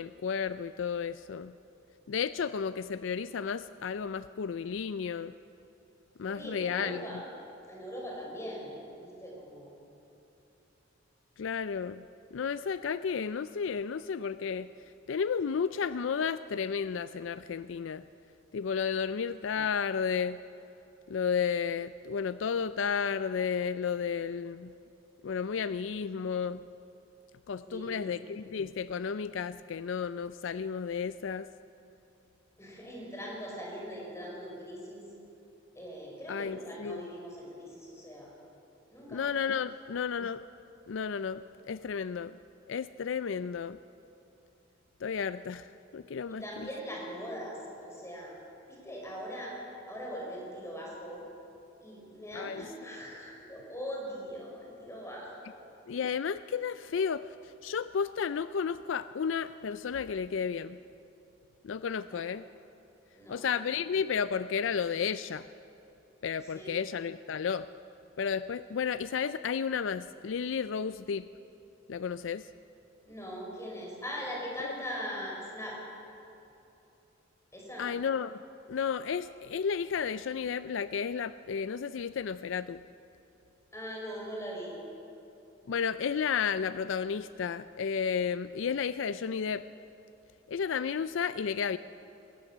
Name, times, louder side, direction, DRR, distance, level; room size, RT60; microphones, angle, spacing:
voice 1, 0.0-1.5 2.1-5.3 6.2-7.2 11.4-12.0 12.3-14.7 15.1-18.0 18.5-20.4 21.1-24.7 25.2-26.6 27.5-31.5 36.3-37.0 39.1-40.4 40.9-42.4 42.7-43.8 45.0-46.7 52.3-52.6 55.9-57.3 57.6-60.8 61.6-62.4 63.3-65.5 66.2-67.7 68.2-71.3 71.9-72.5 77.8-78.4 78.7-82.8 85.7-89.6 90.5-91.8, left 6 dB, 70° left, 14 dB, 0.4 m, -32 dB
voice 2, 6.3-7.2 7.7-8.7 9.0-9.7 27.6-28.1 32.6-35.0 35.8-38.3 38.9-39.3 46.3-48.3 48.7-49.5 49.9-51.2 51.8-55.6 62.0-62.2 63.2-63.4 66.4-66.7 73.1-75.8 77.5-77.9 83.7-84.8, equal, 15° left, -2 dB, 5.3 m, -41 dB
20.5 x 18.0 x 7.4 m, 2.9 s
head